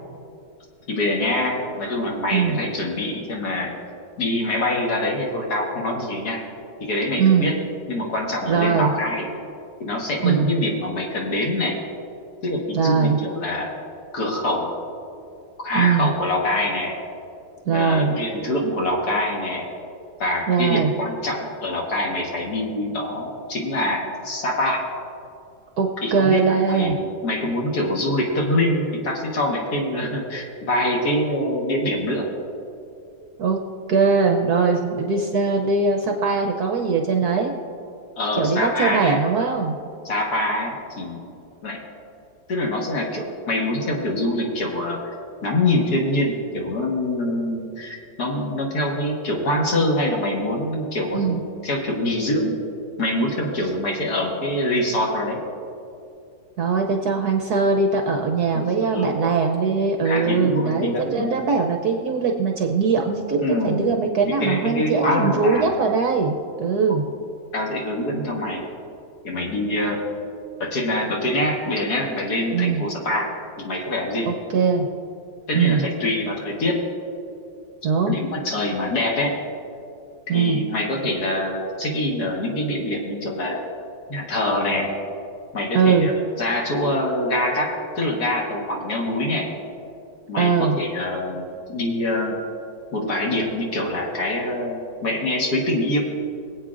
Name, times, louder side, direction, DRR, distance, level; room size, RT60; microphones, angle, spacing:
voice 1, 0.9-3.7 4.2-6.4 6.8-7.6 7.9-9.3 9.8-11.8 12.4-13.7 14.1-14.7 15.6-17.0 17.7-19.7 20.2-24.8 26.0-32.3 38.2-39.2 40.1-41.3 41.6-41.8 42.5-45.0 45.4-52.5 53.0-55.4 58.5-59.3 60.0-61.4 63.4-63.9 64.3-65.7 67.5-68.7 69.2-70.0 70.6-74.3 75.5-76.9 78.1-79.4 80.3-83.6 84.1-84.9 85.5-89.5 90.3-92.4 92.9-96.0, left 1 dB, 55° left, -1 dB, 1.8 m, -24 dB
voice 2, 8.5-8.9 10.2-10.5 12.7-13.2 15.7-16.1 17.7-18.1 20.5-20.9 25.8-27.0 33.4-33.6 33.9-37.5 38.4-39.8 51.1-51.4 56.6-67.0 72.5-72.8 74.3-74.9 75.5-75.8 77.8-78.2 80.3-80.6 85.7-86.1 90.4-90.8, right 5 dB, 65° right, 3 dB, 1.0 m, -21 dB
23.0 x 8.5 x 2.5 m, 2.6 s
omnidirectional pair, 2.2 m